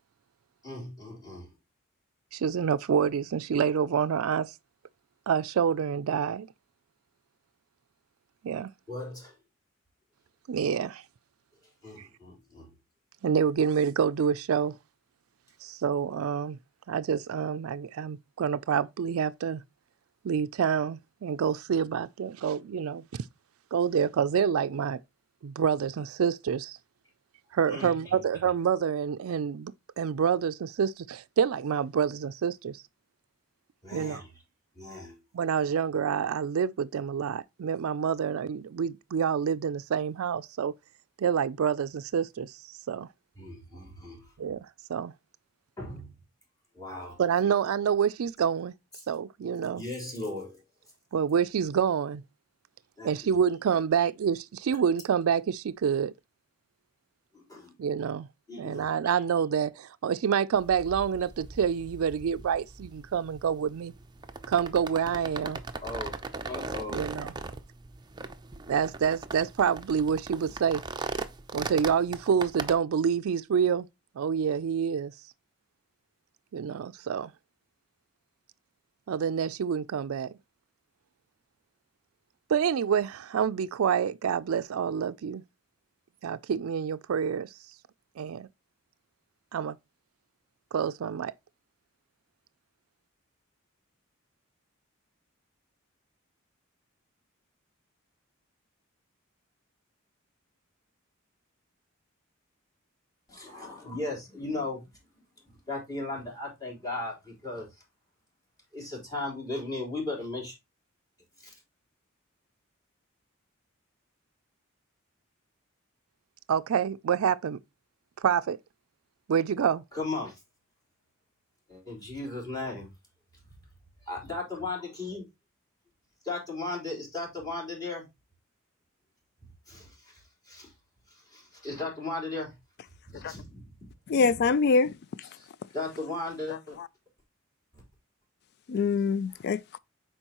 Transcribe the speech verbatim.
Mm, mm, mm. She was in her forties, and she laid over on her aunt's uh, shoulder and died. Yeah. What? Yeah. Mm, mm, mm. And they were getting ready to go do a show. So um, I just, um, I, I'm going to probably have to leave town and go see about them. Go, you know, go there because they're like my brothers and sisters. Her her mother, her mother and, and and brothers and sisters, they're like my brothers and sisters. Man, you know, man. When I was younger, I, I lived with them a lot. Met my mother, and I, we we all lived in the same house. So they're like brothers and sisters. So mm-hmm. yeah, so wow. But I know I know where she's going. So you know, yes, Lord. Well, where she's going, and she wouldn't come back if she wouldn't come back if she could. You know. And I, I know that oh, she might come back long enough to tell you you better get right so you can come and go with me. Come go where I am. Oh, oh. You know. That's that's that's probably what she would say. I'll tell you, all you fools that don't believe he's real. Oh yeah, he is. You know, so other than that, she wouldn't come back. But anyway, I'm gonna be quiet. God bless all of you. Y'all keep me in your prayers. And I'm going to close my mic. Yes, you know, Doctor Yolanda, I thank God because it's a time we living in. We better make sure. Okay, what happened, Prophet? Where'd you go? Come on. In Jesus' name. Uh, Doctor Wanda, can you? Doctor Wanda, is Doctor Wanda there? Is Doctor Wanda there? Doctor Yes, I'm here. Doctor Wanda. Mm, I,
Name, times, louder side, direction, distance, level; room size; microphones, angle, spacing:
voice 1, 0.6-1.5 8.9-9.3 11.8-12.7 27.7-28.2 33.8-34.3 34.8-35.2 43.4-44.3 45.8-46.1 46.8-47.2 49.8-50.6 53.0-53.1 57.3-57.8 58.5-59.2 65.8-67.1 103.3-104.8 105.4-107.7 108.7-110.5 111.4-111.6 119.9-120.3 121.7-122.9 124.1-125.2 126.2-128.1 129.7-130.2 130.5-130.7 131.1-132.5 133.1-133.9 135.7-136.8 137.7-137.8, left 2 dB, 20° left, 3.8 m, -37 dB
voice 2, 2.3-4.5 5.3-6.5 8.4-8.7 10.5-11.0 12.0-12.1 13.2-14.7 15.6-16.6 16.9-19.6 20.2-23.0 23.7-25.0 25.4-26.8 27.5-32.8 33.9-34.2 35.3-40.7 41.2-42.6 42.9-43.1 44.4-44.6 44.9-45.1 47.2-48.7 49.1-49.8 51.1-52.2 53.0-56.1 57.8-58.3 58.6-63.9 64.5-65.6 66.9-67.3 68.7-70.8 71.5-73.9 74.2-75.1 76.5-77.3 79.1-80.4 82.5-85.4 86.2-87.5 88.2-88.5 89.5-89.8 90.7-91.3 116.5-117.6 118.2-118.6 119.3-119.8, right 7 dB, 85° right, 0.4 m, -27 dB
sound 1, 60.5-72.7, right 3 dB, 20° right, 0.6 m, -39 dB
voice 3, 134.1-135.4 136.5-136.9 138.7-139.8, left 4 dB, 50° left, 0.3 m, -26 dB
9.8 x 4.6 x 3.0 m
head